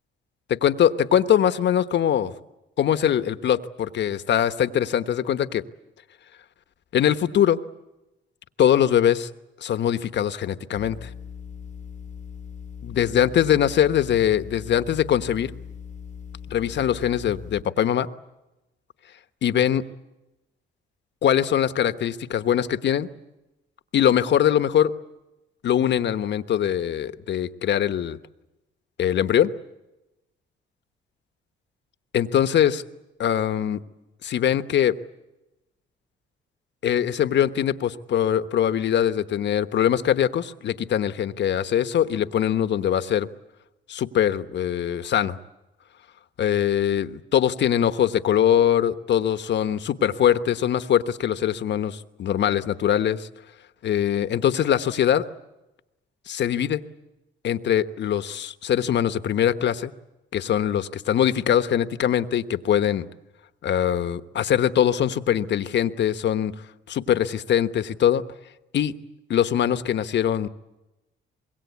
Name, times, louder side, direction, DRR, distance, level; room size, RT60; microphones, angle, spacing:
voice 1, 0.5-2.3 2.8-5.6 6.9-7.6 8.6-9.3 9.6-11.1 12.8-15.5 16.5-18.1 19.4-19.8 21.2-23.1 23.9-24.9 25.6-28.2 29.0-29.5 32.1-32.8 33.2-33.8 34.2-35.0 36.8-43.3 43.9-45.4 46.4-53.3 53.8-55.2 56.3-56.8 57.4-59.9 60.3-63.1 63.6-66.6 66.9-68.2 68.7-68.9 69.3-70.5, left 10 dB, 65° left, 11 dB, 1.2 m, -22 dB
sound 1, 10.8-17.6, left 7 dB, 40° left, 1.1 m, -40 dB
25.5 x 22.0 x 8.4 m, 1.0 s
cardioid pair, 90°, 20 cm